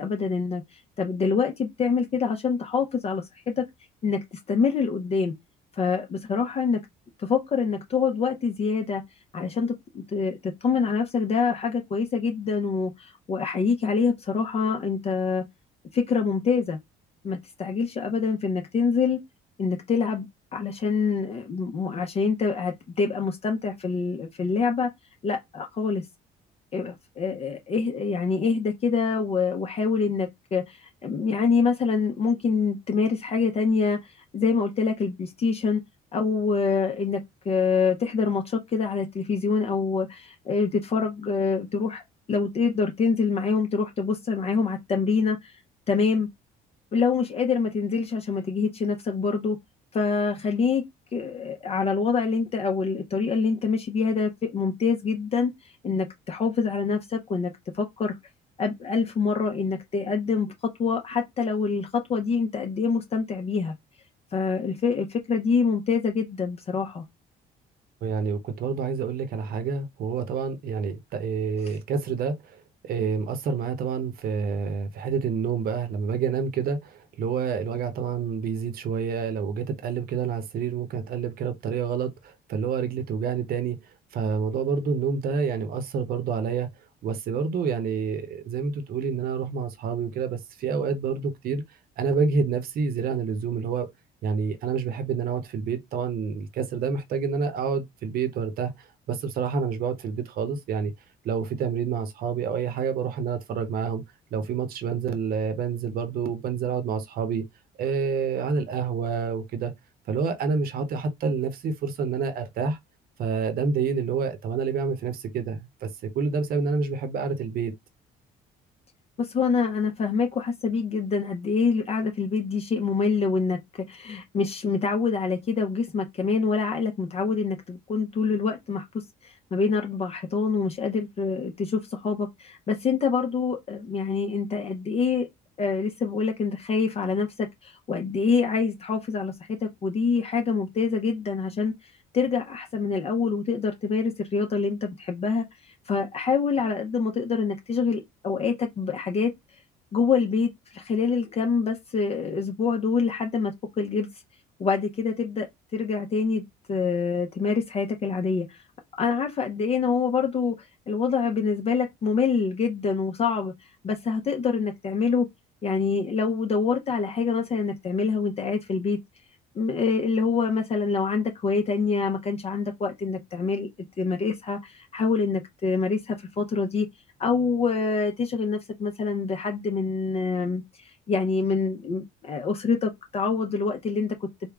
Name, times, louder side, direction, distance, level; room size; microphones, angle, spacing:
voice 1, 0.0-3.3 3.6-3.7 4.0-5.3 5.7-6.9 7.2-9.0 9.3-15.4 15.9-16.8 17.2-19.2 19.6-20.3 20.5-24.9 25.2-26.0 26.7-35.8 36.1-42.0 42.3-45.5 45.9-46.3 46.9-49.6 49.9-50.8 51.1-55.5 55.8-58.2 58.6-60.5 60.8-63.7 64.3-67.0 71.7-71.8 119.2-123.6 123.9-135.3 135.6-149.3 149.9-154.1 154.6-155.5 155.7-156.4 156.7-158.6 159.0-163.5 163.8-165.3 165.6-169.0 169.5-173.7 174.0-176.9 177.2-184.3, left 5 dB, 35° left, 0.6 m, -26 dB
voice 2, 68.0-83.8 84.1-86.7 87.0-91.6 92.0-93.9 94.2-100.9 101.2-104.0 104.3-107.4 107.8-109.7 110.1-112.8 113.2-117.7, right 6 dB, 60° right, 0.8 m, -28 dB
3.5 x 2.2 x 3.4 m
cardioid pair, 110°, 17 cm